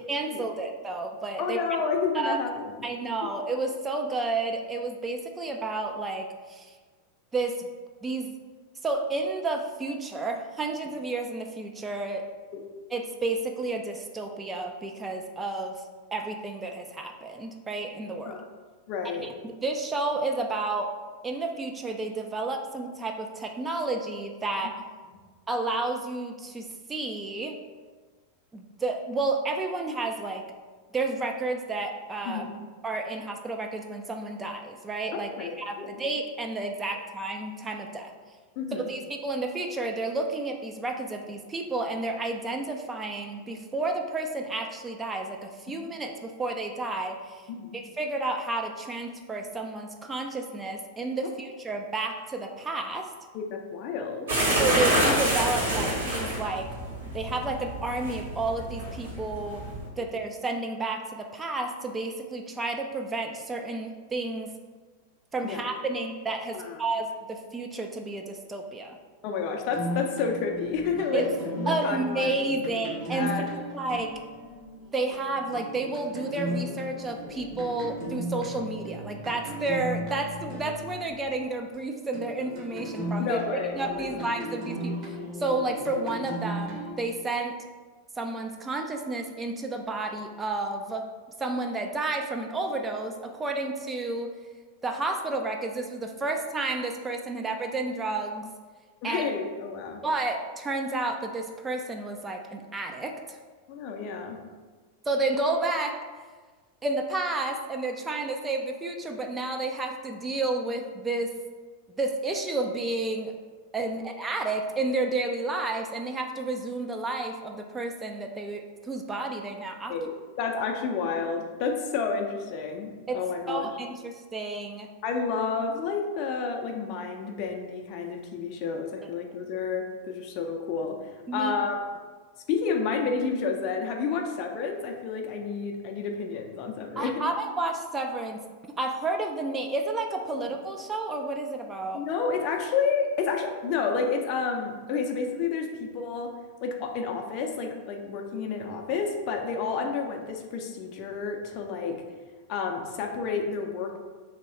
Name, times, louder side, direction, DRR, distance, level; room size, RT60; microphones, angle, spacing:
voice 1, 0.0-1.6 2.1-2.4 2.8-6.7 7.3-7.7 8.0-8.3 8.8-12.2 12.9-15.8 16.1-18.4 19.2-20.9 21.2-24.8 25.5-27.6 28.5-30.4 30.9-32.4 32.8-38.1 38.9-53.1 54.6-56.7 57.1-59.6 60.0-64.5 65.3-69.0 71.1-71.3 71.7-73.5 73.7-74.1 74.9-83.4 83.7-84.9 85.3-87.6 88.2-91.1 91.4-94.3 94.8-98.5 99.0-99.2 100.0-103.4 105.1-106.0 106.8-111.3 112.0-113.3 113.7-120.0 123.1-124.9 131.3-131.6 137.0-138.4 138.8-142.0, right 2 dB, 15° right, 3 dB, 0.3 m, -31 dB
voice 2, 1.4-2.7 12.5-12.6 18.2-18.4 18.9-19.3 24.6-24.7 32.3-32.6 35.4-35.9 38.6-38.9 45.7-45.8 47.5-47.8 53.3-54.3 65.4-65.6 66.5-66.8 69.2-71.3 71.6-72.3 73.1-73.5 83.2-84.3 99.0-100.0 103.7-104.4 113.8-114.0 119.9-123.7 125.0-131.0 131.3-131.8 132.5-137.3 140.3-140.4 141.9-146.3 146.6-152.0 152.5-154.0, left 5 dB, 45° left, 3 dB, 0.5 m, -30 dB
sound 1, 54.3-59.9, right 1 dB, 65° right, 1.5 m, -27 dB
sound 2, 69.7-81.8 82.1-86.9, equal, 35° right, 0.9 m, -36 dB
3.0 x 2.8 x 4.2 m, 1.4 s
figure-of-eight pair, 90°, 0 cm